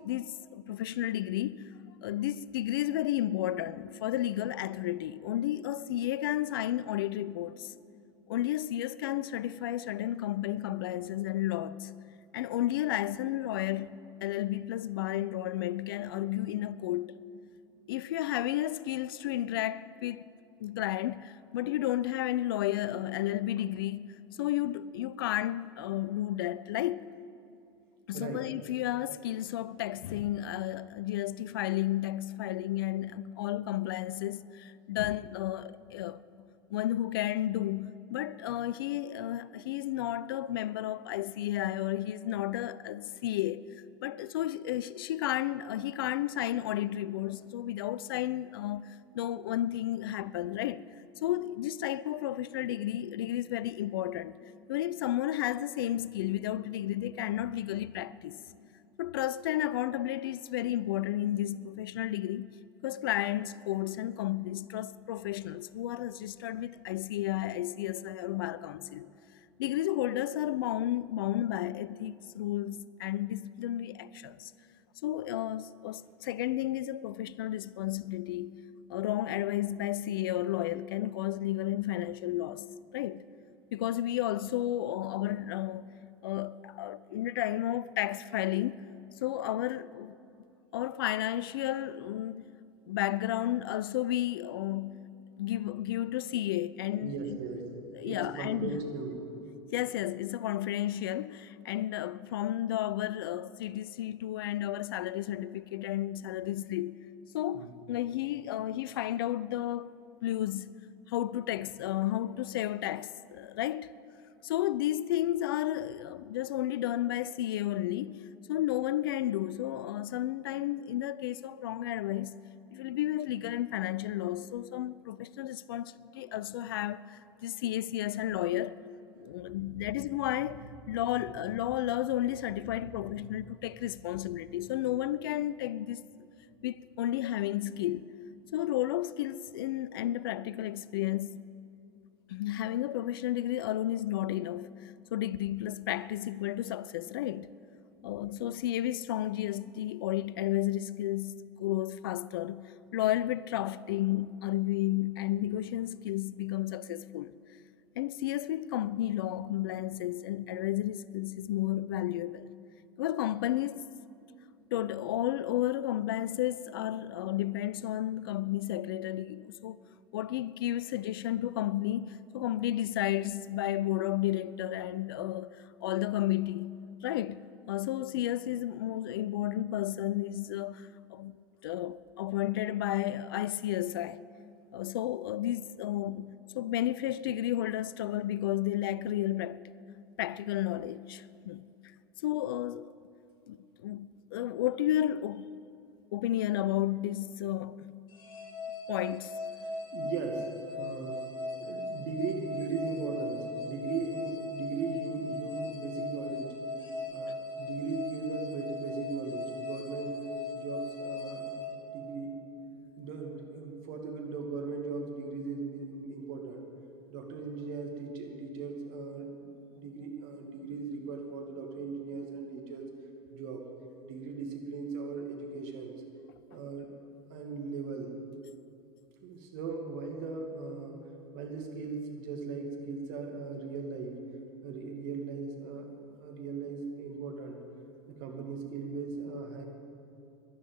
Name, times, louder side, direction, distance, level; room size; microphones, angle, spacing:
voice 1, 0.0-1.7 2.0-7.7 8.3-11.9 12.3-17.2 17.9-20.2 20.6-27.2 28.1-36.2 36.7-43.7 44.0-50.8 51.2-54.4 54.7-58.4 59.0-62.6 62.8-69.1 69.6-74.5 75.0-78.6 78.9-82.7 82.9-83.2 83.7-85.9 86.2-88.8 89.2-90.2 90.7-92.5 92.9-95.1 95.4-97.4 98.0-98.8 99.7-106.9 107.3-109.9 110.2-110.7 111.1-114.0 114.4-122.4 122.7-128.8 129.2-136.0 136.6-138.2 138.5-141.4 142.3-147.5 148.0-152.7 152.9-157.3 158.0-162.5 163.0-163.8 164.7-169.8 170.1-176.7 177.0-184.2 184.7-189.7 190.2-191.6 192.2-192.9 193.5-195.6 196.1-198.0 198.9-199.4, left 13 dB, 65° left, 0.4 m, -32 dB
voice 2, 97.0-97.7 98.0-99.2 107.5-107.7 129.7-129.9 132.8-133.0 199.9-201.2 201.6-206.5 207.1-210.2 210.5-211.6 211.9-212.3 213.0-216.6 217.1-222.9 223.3-223.6 224.0-225.9 226.5-226.9 227.3-228.1 229.2-231.0 231.3-234.1 234.6-237.6 238.1-239.7, right 4 dB, 60° right, 2.4 m, -38 dB
sound 1, 198.1-212.5, left 2 dB, 35° left, 4.7 m, -38 dB
12.0 x 11.0 x 9.3 m
figure-of-eight pair, 80°, 13 cm